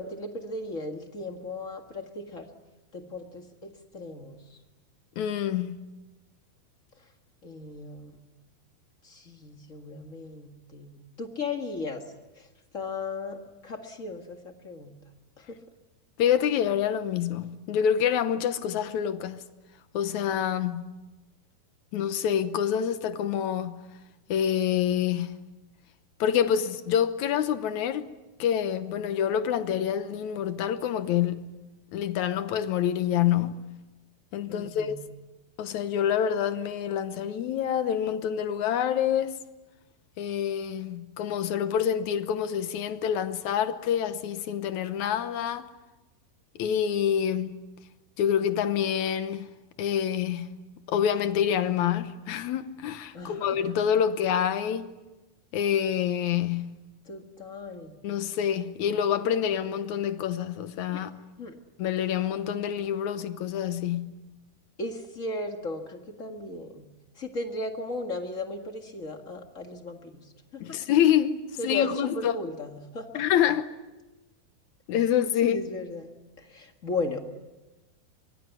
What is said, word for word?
le perdería el tiempo a practicar deportes extremos. Mm. Eh, sí, seguramente. ¿Tú qué harías? Está capciosa esa pregunta. Fíjate que yo haría lo mismo. Yo creo que haría muchas cosas locas. O sea, no sé, cosas hasta como... eh, porque pues yo quiero suponer que, bueno, yo lo plantearía el inmortal como que el- literal no puedes morir y ya no. Ujú. Entonces, o sea, yo la verdad me lanzaría de un montón de lugares, eh, como solo por sentir cómo se siente lanzarte así sin tener nada. Y yo creo que también, eh, obviamente iría al mar, como a ver todo lo que hay. eh, Total. no sé, y luego aprendería un montón de cosas, o sea, me leería un montón de libros y cosas así. Es cierto, creo que también. Sí, tendría como una vida muy parecida a, a los vampiros. Sí, sí, Sería súper justo. culta. Eso Sí, es sí. verdad. Bueno,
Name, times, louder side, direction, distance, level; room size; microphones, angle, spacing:
voice 1, 0.0-2.5 2.9-4.6 7.4-8.2 9.0-12.0 12.3-12.5 12.7-14.9 15.4-15.6 34.5-35.0 53.1-53.6 57.0-57.9 60.9-61.0 61.4-61.5 64.8-66.9 67.1-70.8 71.6-73.2 74.9-75.1 75.4-76.1 76.4-77.2, left 3 dB, 45° left, 1.0 m, -36 dB
voice 2, 5.2-5.8 16.2-19.4 19.9-21.0 21.9-23.8 24.3-25.5 26.2-28.1 28.4-31.6 31.9-33.7 34.3-35.0 35.6-39.4 40.2-45.7 46.6-47.6 48.2-49.5 49.8-50.6 50.9-54.9 55.5-56.9 58.0-61.1 61.8-64.2 70.6-72.3 73.2-73.7 74.9-75.6, left 9 dB, 70° left, 1.9 m, -27 dB
24.0 x 24.0 x 9.3 m
omnidirectional pair, 4.4 m